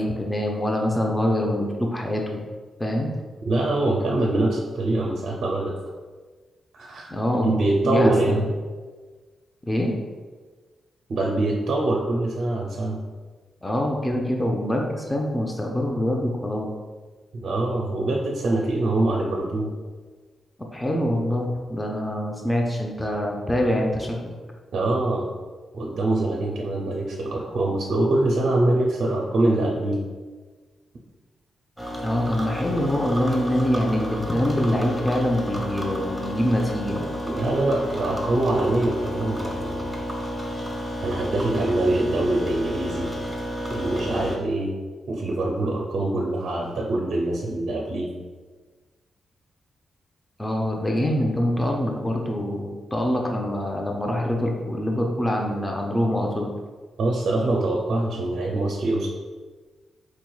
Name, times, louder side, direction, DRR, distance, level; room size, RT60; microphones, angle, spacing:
voice 1, 0.0-2.4 2.8-3.1 7.1-7.5 7.8-8.3 9.7-9.9 13.6-16.7 20.7-24.3 32.0-37.1 50.4-56.5, left 1 dB, 20° left, 0 dB, 0.6 m, -25 dB
voice 2, 3.5-5.7 6.7-7.1 7.4-8.5 11.1-13.0 17.3-19.7 24.7-25.3 25.7-30.0 37.3-39.9 41.0-43.1 43.7-44.7 45.1-48.1 57.0-59.1, right 2 dB, 60° right, -1 dB, 0.5 m, -24 dB
sound 1, 31.8-44.4, equal, ahead, 1.1 m, -31 dB
4.5 x 2.9 x 2.3 m, 1.4 s
hypercardioid pair, 40°, 0 cm